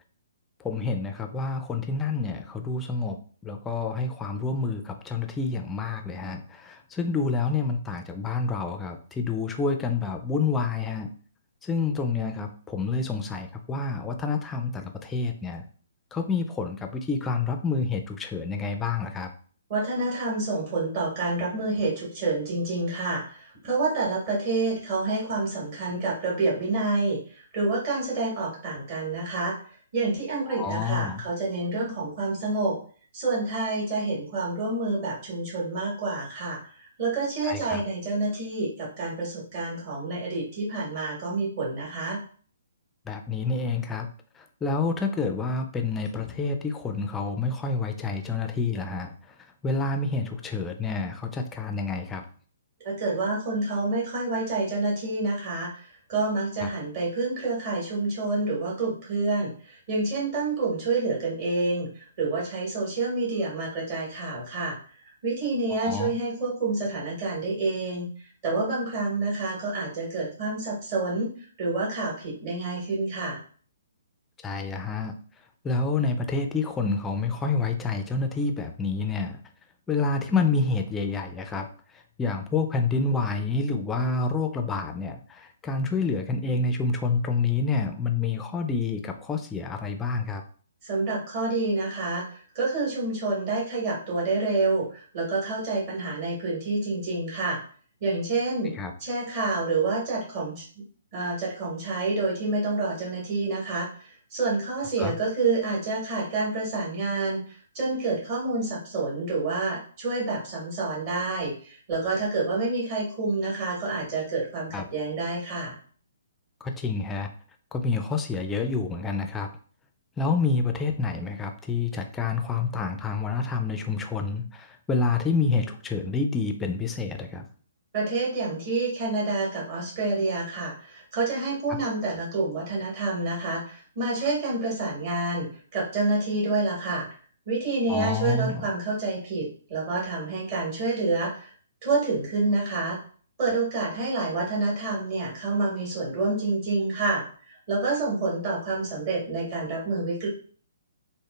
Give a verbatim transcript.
ผมเห็นนะครับว่าคนที่นั่นเนี่ยเขาดูสงบแล้วก็ให้ความร่วมมือกับเจ้าหน้าที่อย่างมากเลยฮะซึ่งดูแล้วเนี่ยมันต่างจากบ้านเราครับที่ดูช่วยกันแบบวุ่นวายฮะซึ่งตรงเนี้ยครับผมเลยสงสัยครับว่าวัฒนธรรมแต่ละประเทศเนี่ยเขามีผลกับวิธีการรับมือเหตุฉุกเฉินยังไงบ้างล่ะครับวัฒนธรรมส่งผลต่อการรับมือเหตุฉุกเฉินจริงๆค่ะเพราะว่าแต่ละประเทศเขาให้ความสำคัญกับระเบียบวินัยหรือว่าการแสดงออกต่างกันนะคะอย่างที่อังกฤษอ๋อนะคะเขาจะเน้นเรื่องของความสงบส่วนไทยจะเห็นความร่วมมือแบบชุมชนมากกว่าค่ะแล้วก็เชื่อใจใช่ครับ ในเจ้าหน้าที่กับการประสบการณ์ของในอดีตที่ผ่านมาก็มีผลนะคะ แบบนี้นี่เองครับ แล้วถ้าเกิดว่าเป็นในประเทศที่คนเขาไม่ค่อยไว้ใจเจ้าหน้าที่ล่ะฮะเวลามีเหตุฉุกเฉินเนี่ยเขาจัดการยังไงครับถ้าเกิดว่าคนเขาไม่ค่อยไว้ใจเจ้าหน้าที่นะคะก็มักจะหันครับไปพึ่งเครือข่ายชุมชนหรือว่ากลุ่มเพื่อนอย่างเช่นตั้งกลุ่มช่วยเหลือกันเองหรือว่าใช้โซเชียลมีเดียมากระจายข่าวค่ะวิธีอ๋อ เนี้ยช่วยให้ควบคุมสถานการณ์ได้เองแต่ว่าบางครั้งนะคะก็อาจจะเกิดความสับสนหรือว่าข่าวผิดได้ง่ายขึ้นค่ะ ใจแล้วฮะแล้วในประเทศที่คนเขาไม่ค่อยไว้ใจเจ้าหน้าที่แบบนี้เนี่ยเวลาที่มันมีเหตุใหญ่ๆอะครับอย่างพวกแผ่นดินไหวหรือว่าโรคระบาดเนี่ยการช่วยเหลือกันเองในชุมชนตรงนี้เนี่ยมันมีข้อดีกับข้อเสียอะไรบ้างครับสำหรับข้อดีนะคะก็คือชุมชนได้ขยับตัวได้เร็วแล้วก็เข้าใจปัญหาในพื้นที่จริงๆค่ะอย่างเช่นใช่ครับแชร์ข่าวหรือว่าจัดของเอ่อจัดของใช้โดยที่ไม่ต้องรอเจ้าหน้าที่นะคะส่วนข้อเสียอะฮะก็คืออาจจะขาดการประสานงานจนเกิดข้อมูลสับสนหรือว่าช่วยแบบซ้ำซ้อนได้แล้วก็ถ้าเกิดว่าไม่มีใครคุมนะคะก็อาจจะเกิดความขัดแย้งครับ ได้ค่ะ ก็จริงฮะก็มีข้อเสียเยอะอยู่เหมือนกันนะครับแล้วมีประเทศไหนไหมครับที่จัดการความต่างทางวัฒนธรรมในชุมชนเวลาที่มีเหตุฉุกเฉินได้ดีเป็นพิเศษนะครับประเทศอย่างที่แคนาดากับออสเตรเลียค่ะเขาจะให้คผู้รับนำแต่ละกลุ่มวัฒนธรรมนะคะมาช่วยกันประสานงานกับเจ้าหน้าที่ด้วยล่ะค่ะวิธีอ๋อเนี้ยช่วยลดความเข้าใจผิดแล้วก็ทำให้การช่วยเหลือทั่วถึงขึ้นนะคะเปิดโอกาสให้หลายวัฒนธรรมเนี่ยเข้ามามีส่วนร่วมจริงๆค่ะแล้วก็ส่งผลต่อความสำเร็จในการรับมือวิกฤต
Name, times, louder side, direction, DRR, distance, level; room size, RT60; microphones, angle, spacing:
voice 1, 0.6-3.2 3.4-11.1 11.6-15.6 16.1-19.3 30.5-31.2 37.5-37.8 43.1-44.1 44.4-49.1 49.6-52.2 56.6-56.7 65.8-66.1 74.4-75.1 75.6-79.4 79.9-81.7 82.2-90.4 98.8-98.9 105.0-105.1 114.7-114.8 116.6-117.3 117.7-119.5 120.2-127.4 137.9-138.6, left 4 dB, 15° left, 5 dB, 0.4 m, -28 dB
voice 2, 19.7-29.6 29.9-32.8 33.1-36.6 37.0-42.2 52.8-64.8 65.2-68.1 68.4-73.4 90.8-97.6 98.0-98.7 99.0-100.6 101.1-107.4 107.7-115.7 127.9-137.1 137.5-141.5 141.8-143.0 143.4-147.2 147.7-150.3, right 3 dB, 40° right, -4 dB, 1.5 m, -28 dB
3.5 x 2.0 x 2.3 m, 0.43 s
figure-of-eight pair, 130°, 0 cm